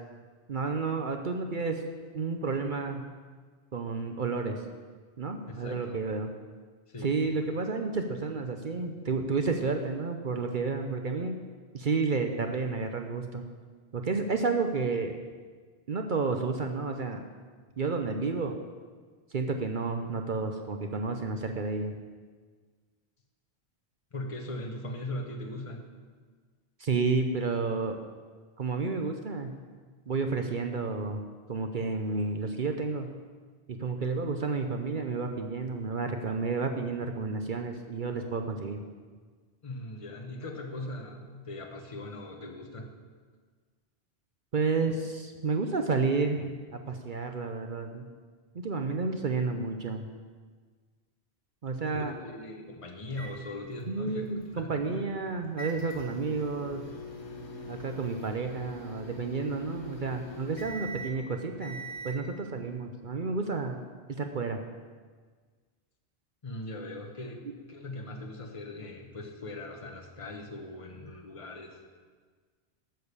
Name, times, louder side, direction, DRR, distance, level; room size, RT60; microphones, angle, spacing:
voice 1, 0.5-1.8 2.1-3.1 3.7-4.6 5.2-6.3 7.0-11.4 11.7-13.4 13.9-15.2 15.9-17.2 17.8-18.6 19.3-22.0 26.8-28.0 28.6-29.6 30.1-31.2 31.5-33.1 33.7-38.8 44.5-46.5 46.9-48.1 48.5-50.1 51.6-52.2 53.9-56.9 57.7-61.8 62.0-63.8 64.1-64.6, right 4 dB, 50° right, 5 dB, 0.8 m, -31 dB
voice 2, 5.5-6.0 6.9-7.6 24.1-25.9 39.6-43.0 51.9-55.1 66.4-71.8, left 1 dB, 30° left, 2 dB, 1.2 m, -40 dB
sound 1, 53.1-62.2, equal, 90° left, 2.4 m, -44 dB
12.5 x 6.7 x 6.7 m, 1.5 s
omnidirectional pair, 1.1 m